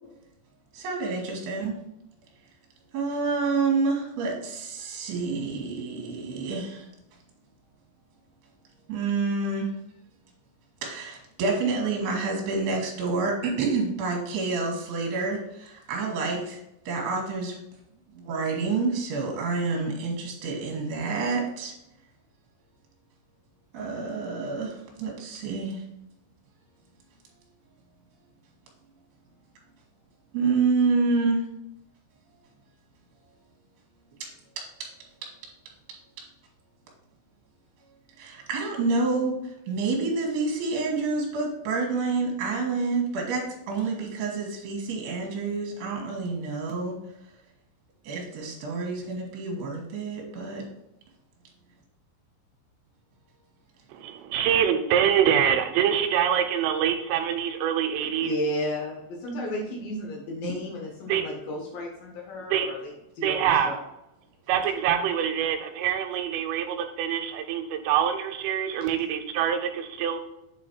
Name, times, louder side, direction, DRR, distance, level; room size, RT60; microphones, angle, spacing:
voice 1, 0.7-1.8 2.9-6.9 8.9-9.7 10.8-16.6 16.9-17.6 18.1-21.7 23.7-25.8 30.3-31.4 34.6-34.9 38.2-39.4 39.7-47.0 48.0-50.6 60.4-60.5, right 4 dB, 65° right, -1 dB, 2.8 m, -28 dB
voice 2, 53.9-58.3 61.1-61.2 62.5-62.7 63.2-63.7 64.5-70.2, right 9 dB, 90° right, 7 dB, 3.2 m, -25 dB
voice 3, 58.2-63.7, left 1 dB, 80° left, -1 dB, 2.1 m, -33 dB
7.6 x 4.1 x 4.4 m, 0.86 s
omnidirectional pair, 5.7 m